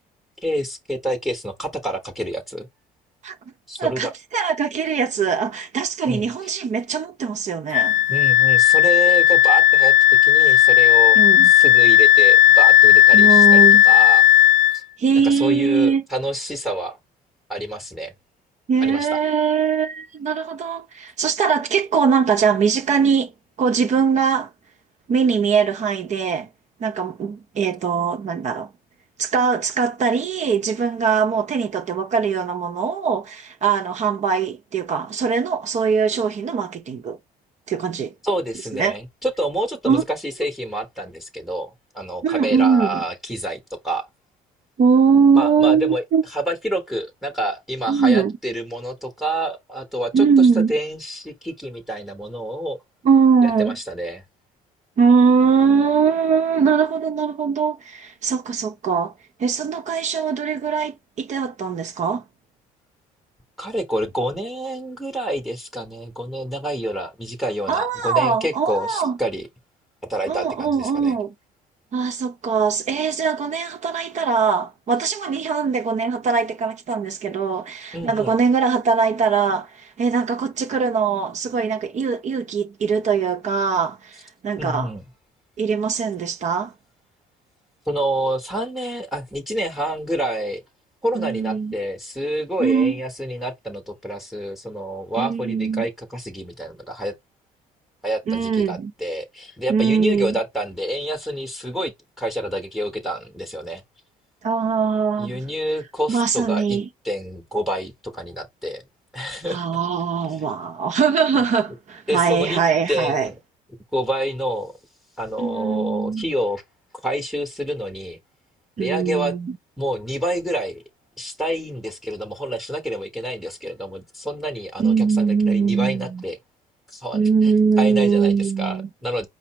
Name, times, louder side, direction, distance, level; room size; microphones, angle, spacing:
voice 1, 0.4-2.7 3.7-4.1 6.1-6.2 8.1-9.9 10.2-11.2 11.4-14.2 14.7-14.8 15.2-17.0 17.5-18.1 18.8-19.1 38.2-44.0 45.4-46.0 46.3-52.8 53.4-54.2 63.6-69.5 70.1-71.1 77.9-78.3 84.6-85.0 87.9-90.6 91.0-97.1 98.0-101.9 102.2-103.8 105.2-106.8 107.0-108.8 109.1-109.6 112.1-112.6 112.9-113.3 113.9-114.7 115.2-116.6 117.0-118.2 118.8-119.3 119.8-120.8 121.2-126.4 126.9-127.5 127.8-129.3, right 1 dB, ahead, 1.1 m, -27 dB
voice 2, 3.8-8.0 11.1-11.5 13.1-13.8 15.0-16.0 18.7-23.3 23.6-24.5 25.1-26.5 26.8-28.7 29.2-37.2 37.7-38.1 38.7-38.9 39.9-40.0 42.2-43.0 44.8-46.2 47.9-48.3 50.1-50.8 53.0-53.8 55.0-59.1 59.4-62.2 67.7-69.2 70.3-71.3 71.9-84.9 85.6-86.7 91.1-91.7 92.6-93.0 95.2-95.9 98.3-98.9 99.7-100.4 104.4-105.5 106.1-106.9 109.5-113.3 115.4-116.3 118.8-119.6 124.8-126.2 127.1-128.9, right 6 dB, 45° right, 0.8 m, -21 dB
Wind instrument woodwind instrument, 7.7-14.8, left 12 dB, 45° left, 0.4 m, -13 dB
4.9 x 2.0 x 4.5 m
cardioid pair, 110°, 17 cm